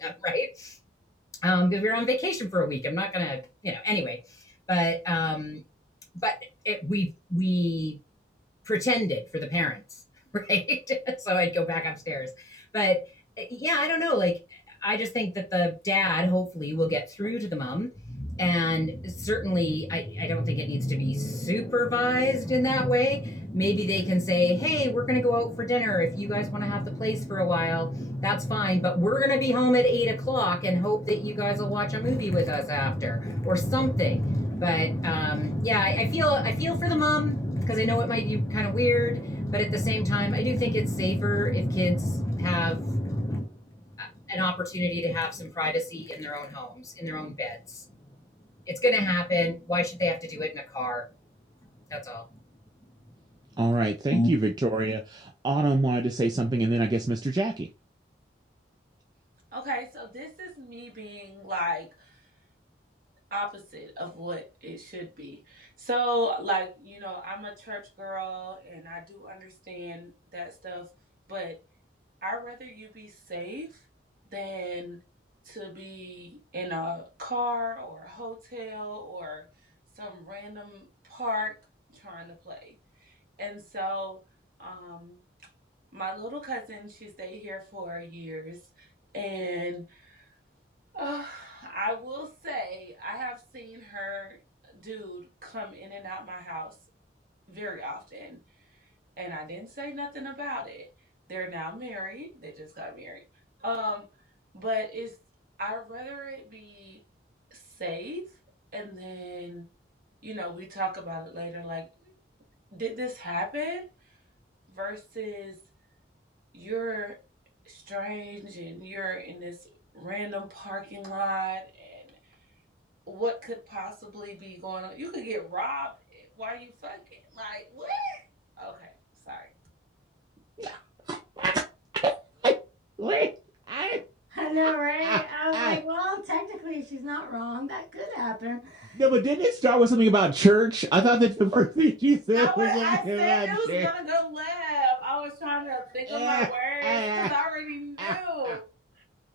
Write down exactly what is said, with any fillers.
right? Um, because we were on vacation for a week. I'm not gonna, you know, anyway. But um, but it, we we pretended for the parents, right? So I'd go back upstairs. But yeah, I don't know. Like, I just think that the dad hopefully will get through to the mom. And certainly, I, I don't think it needs to be supervised in that way. Maybe they can say, hey, we're going to go out for dinner. If you guys want to have the place for a while, that's fine. But we're going to be home at eight o'clock and hope that you guys will watch a movie with us after or something. But um, yeah, I, I feel I feel for the mom because I know it might be kind of weird. But at the same time, I do think it's safer if kids have an opportunity to have some privacy in their own homes, in their own beds. It's going to happen. Why should they have to do it in a car? That's all. All right. Thank you, Victoria. Autumn wanted to say something, and then I guess Mister Jackie. Okay, so this is me being like opposite of what it should be. So, like, you know, I'm a church girl, and I do understand that stuff, but I'd rather you be safe than to be in a car or a hotel or some random park trying to play. And so um, my little cousin, she stayed here for years. And uh, I will say I have seen her dude come in and out my house very often. And I didn't say nothing about it. They're now married. They just got married. Um, but it's I'd rather it be safe, and then, you know, we talk about it later, like, did this happen? Versus you're strange and you're in this random parking lot, and what could possibly be going on? You could get robbed while you fucking, like, what? Okay, sorry. Wait. I know, right? I was like, well, technically, she's not wrong. That could happen. No, but didn't it start with something about church? I thought that the first thing she said I was, was I said it was going to go left. I was trying to think of my words because I already knew.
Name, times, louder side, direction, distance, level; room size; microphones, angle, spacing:
voice 1, 0.0-0.8 1.4-4.2 4.7-5.6 6.2-6.3 6.6-8.0 8.7-9.8 10.3-13.0 13.4-14.3 14.8-43.5 44.0-47.8 48.7-51.0 51.9-52.2 54.1-54.3, left 1 dB, 20° left, 0.7 m, -26 dB
voice 2, 53.6-57.7 130.6-130.8 131.1-131.6 132.0-132.1 132.4-132.5 133.0-133.3 133.7-134.0 134.6-134.7 135.0-135.2 135.5-135.8 138.9-143.9 146.1-146.5 146.8-147.3 148.0-148.2 148.4-148.6, right 1 dB, 25° right, 0.4 m, -24 dB
voice 3, 59.5-61.9 63.3-70.9 71.3-71.6 72.2-73.7 74.3-75.0 75.4-79.4 80.0-81.5 81.9-82.7 83.4-84.2 84.6-85.2 85.9-88.9 89.1-90.2 90.9-94.4 94.7-96.7 97.5-98.4 99.2-100.9 101.3-103.2 103.6-104.1 104.5-105.1 105.6-107.0 107.5-108.2 108.7-109.6 110.2-111.9 112.7-113.8 114.7-115.6 116.5-117.2 117.6-119.6 119.9-122.0 123.1-128.2 128.6-128.9 129.3-129.5 142.3-148.7, equal, 50° right, 1.5 m, -34 dB
voice 4, 134.3-139.0, left 1 dB, 75° right, 1.6 m, -30 dB
4.7 x 3.0 x 2.5 m
head